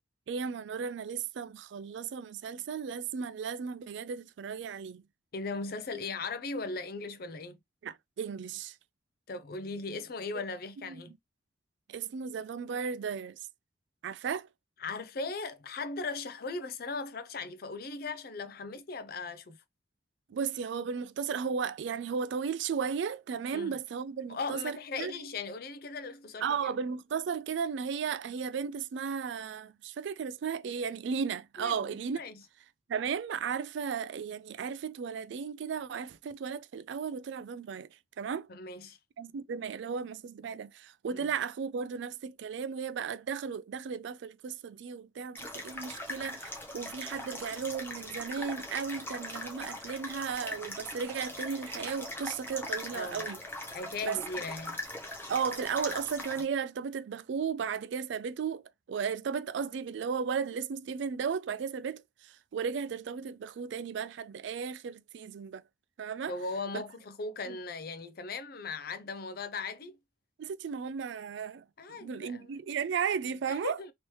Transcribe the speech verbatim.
ايه يا منورة، انا لسه مخلصة مسلسل لازما لازما بجد تتفرجي عليه. ايه ده؟ مسلسل ايه؟ عربي ولا انجليش ولا ايه؟ لا، انجلش. طب قولي لي اسمه ايه ولا بيحكي عن ايه؟ اسمه ذا فامباير دايرز. عارفاه؟ عارفاه، حد رشحولي بس انا ما اتفرجتش عليه، فقولي لي كده عشان لو حمسني ابقى اشوفه. بصي، هو بالمختصر هو يعني هو طويل شوية، تمام، امم بس هو اه، ما بالمختصر كده. تحرقليش يعني، قولي لي كده الاختصار اه بتاعه. بالمختصر كده ان هي هي بنت اسمها مش فاكرة كان اسمها ايه، يعني لينا، اه لينا. ماشي. تمام، عارفة. يعني عرفت ولدين كده، وعرفت ولد في الأول وطلع فامباير، تمام. ماشي. مصاص دماء، اللي هو مصاص دماء ده. امم وطلع اخوه برضو نفس الكلام، وهي بقى دخلوا دخلت بقى في القصة دي وبتاع، مش عارفة ايه المشكلة. وفي حد رجع لهم من زمان قوي، كان هما قاتلينها وبس، رجعت تاني للحياة، وقصة كده طويلة اه، قوي. حكاية بس كبيرة يعني. اه في الاول اصلا كمان هي ارتبطت باخوه، وبعد كده سابته. وارتبطت قصدي باللي هو الولد اللي اسمه ستيفن دوت، وبعد كده سابته. ورجعت ارتبطت باخوه تاني بقى لحد اخر سيزون بقى، فاهمة؟ طب هو بس موقف اخوه كان يعني تمام؟ عدى الموضوع ده عادي؟ يا ستي، ما هم عادي دول بقى. انجليزي يعني عادي، فاهمة؟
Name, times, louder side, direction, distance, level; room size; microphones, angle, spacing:
voice 1, 0.3-5.0 7.8-8.8 10.3-10.4 10.9-11.0 11.9-13.4 14.0-14.5 20.3-25.1 26.4-32.2 32.9-37.9 38.2-38.5 39.2-53.4 54.1-54.2 55.3-65.6 66.0-66.3 66.7-66.8 67.5-67.6 70.4-71.6 72.0-73.8, right 6 dB, 70° right, 0.3 m, -35 dB
voice 2, 5.3-7.6 9.3-11.1 14.8-19.6 23.5-23.8 24.3-26.7 31.6-32.4 38.5-39.0 41.1-41.3 52.9-53.3 53.7-54.8 66.3-70.0 71.8-72.6 73.5-73.9, left 3 dB, 50° left, 0.5 m, -38 dB
sound 1, 45.3-56.4, left 1 dB, 10° left, 0.8 m, -40 dB
3.0 x 2.9 x 3.1 m
head